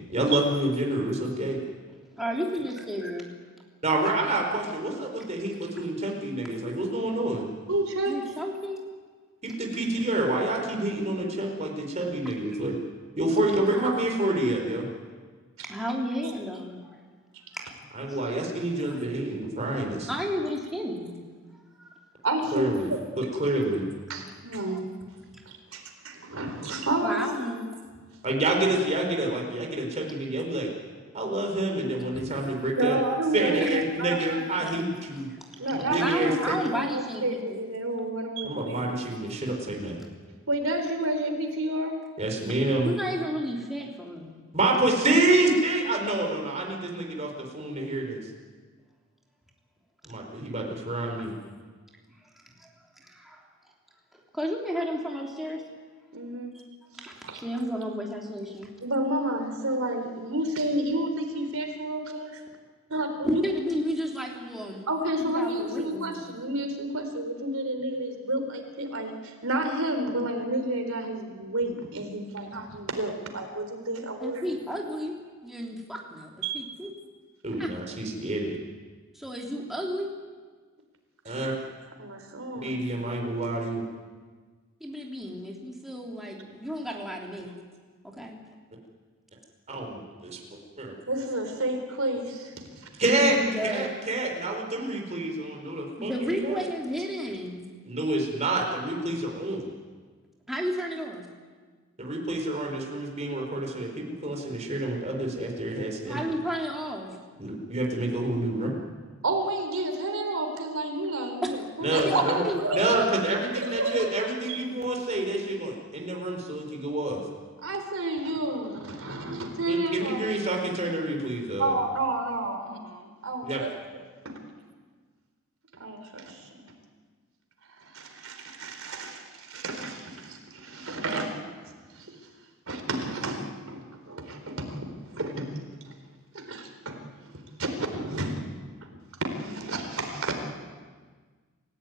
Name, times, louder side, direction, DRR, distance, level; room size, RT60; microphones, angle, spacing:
voice 1, 0.0-1.6 3.8-7.4 9.6-12.8 13.2-14.9 17.9-20.1 22.5-22.9 23.2-23.9 28.2-30.7 31.1-33.0 33.3-35.3 35.7-36.6 38.4-40.0 42.2-42.9 44.5-48.2 50.0-51.3 77.4-78.6 81.2-81.5 82.6-83.8 89.7-90.4 90.8-90.9 93.0-93.4 93.6-96.6 97.8-99.7 102.0-106.2 107.4-108.7 111.8-112.4 112.7-117.2 119.7-121.7 123.4-123.6, right 1 dB, 30° right, 1 dB, 4.8 m, -28 dB
voice 2, 2.1-3.3 8.1-8.8 13.7-13.8 15.6-17.0 17.5-17.8 18.9-19.0 20.1-21.1 21.8-21.9 27.0-27.8 32.1-32.2 33.6-33.8 35.3-35.5 36.0-37.6 42.8-44.4 52.6-52.7 53.0-53.5 54.3-55.6 57.0-58.7 63.2-64.9 65.2-66.3 74.2-75.1 75.4-76.3 76.5-76.9 77.6-77.8 79.1-80.1 84.8-87.6 88.1-88.4 93.2-93.9 96.0-97.7 100.5-101.2 106.0-107.2 112.0-112.6, equal, ahead, -1 dB, 3.3 m, -32 dB
voice 3, 7.7-8.4 15.6-15.7 16.2-16.3 22.2-23.0 24.1-24.9 25.5-27.4 32.8-34.7 35.6-39.0 40.5-42.0 56.1-56.6 56.9-57.4 58.8-62.4 62.9-63.4 64.9-74.5 76.4-76.7 81.2-81.4 82.0-82.9 91.1-93.0 109.2-112.9 113.6-114.1 114.5-114.6 117.6-120.2 121.6-124.4 125.8-126.7 127.8-131.4 131.9-132.1 132.7-135.5 135.8-135.9 136.3-137.0 137.6-138.5 139.2-140.4, right 2 dB, 70° right, 5 dB, 4.2 m, -30 dB
28.5 x 16.0 x 9.6 m, 1.5 s
head